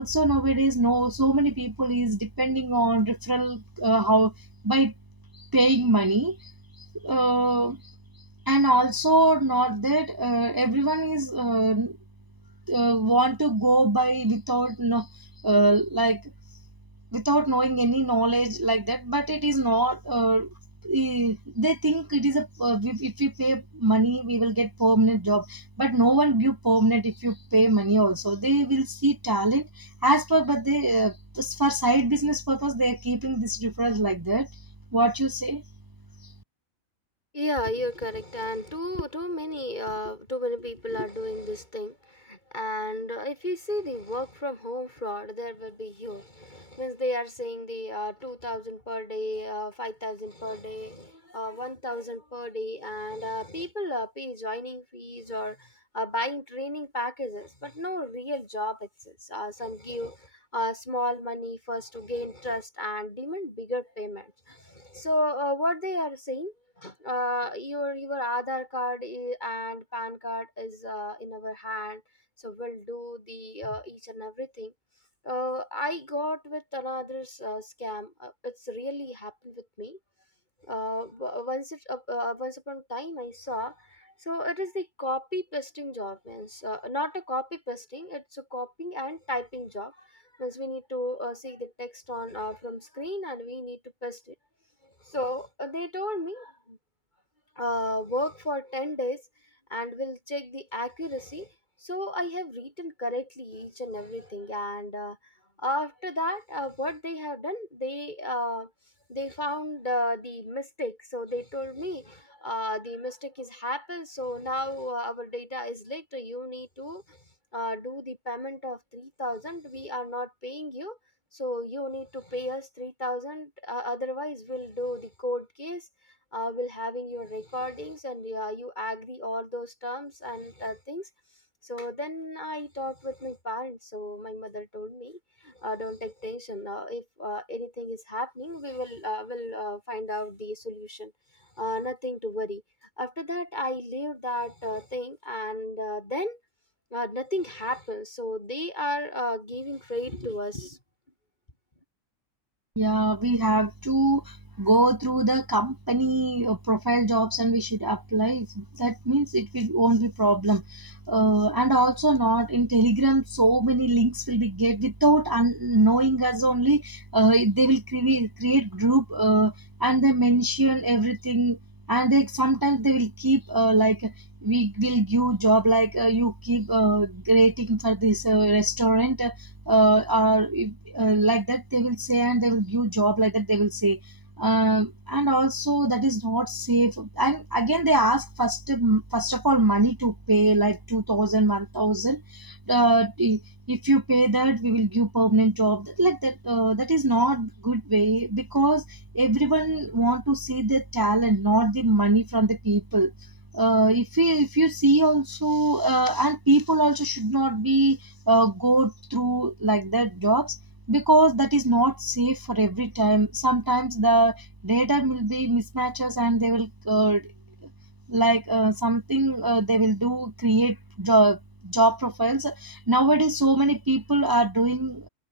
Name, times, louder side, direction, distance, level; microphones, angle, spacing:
voice 1, 0.0-4.9 5.3-6.5 6.8-7.9 8.5-12.0 12.7-16.3 17.1-20.5 20.8-34.6 34.9-35.6 36.2-36.3 152.8-171.6 171.9-193.4 193.7-210.6 210.9-217.3 218.1-225.1, right 2 dB, 15° right, 1.5 m, -22 dB
voice 2, 37.3-55.7 55.9-72.0 72.4-74.7 75.2-80.0 80.7-94.3 95.0-96.8 97.6-99.2 99.7-101.5 101.8-105.2 105.6-108.7 109.1-117.2 117.5-121.0 121.3-125.9 126.3-131.1 131.6-141.1 141.6-142.6 143.0-146.4 146.9-150.8, left 1 dB, 35° left, 7.8 m, -33 dB
omnidirectional pair, 1.4 m